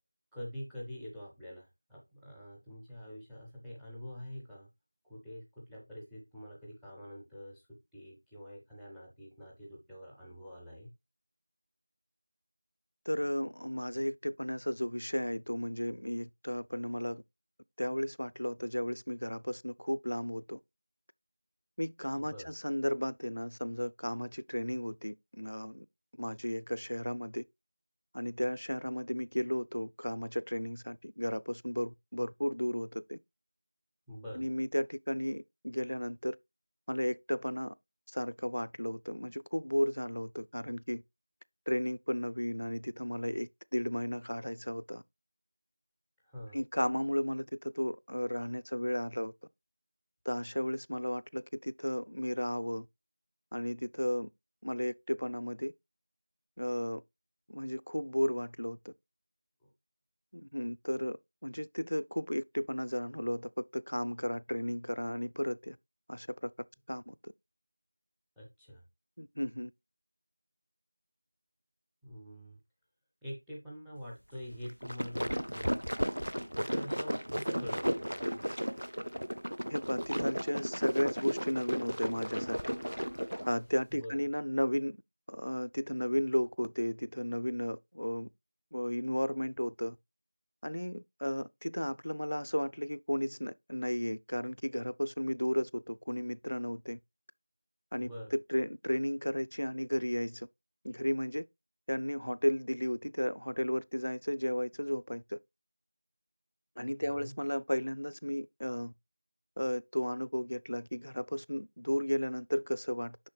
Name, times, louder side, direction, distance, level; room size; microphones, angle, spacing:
voice 1, 0.3-4.7 5.0-10.9 22.2-22.5 34.1-34.5 46.2-46.6 59.6-59.7 68.4-68.8 72.0-72.6 73.2-75.8 76.7-78.3 83.9-84.2 98.0-98.3 107.0-107.3, equal, ahead, 0.4 m, -46 dB
voice 2, 13.1-17.2 17.8-20.6 21.8-25.9 26.2-27.4 28.1-33.2 34.4-36.4 36.9-37.7 38.1-41.0 41.7-45.0 46.5-49.3 50.3-52.9 53.5-54.3 54.6-55.7 56.6-57.0 57.5-58.9 60.3-61.2 61.4-65.8 66.1-66.5 66.9-67.3 69.2-69.7 79.7-82.7 83.5-85.0 85.3-88.3 88.7-90.0 90.6-97.0 97.9-100.5 100.8-101.4 101.9-105.4 106.8-108.9 109.6-113.2, equal, 70° left, 0.3 m, -34 dB
sound 1, 74.6-83.6, equal, 85° right, 0.5 m, -34 dB
6.3 x 5.5 x 3.2 m
figure-of-eight pair, 175°, 0 cm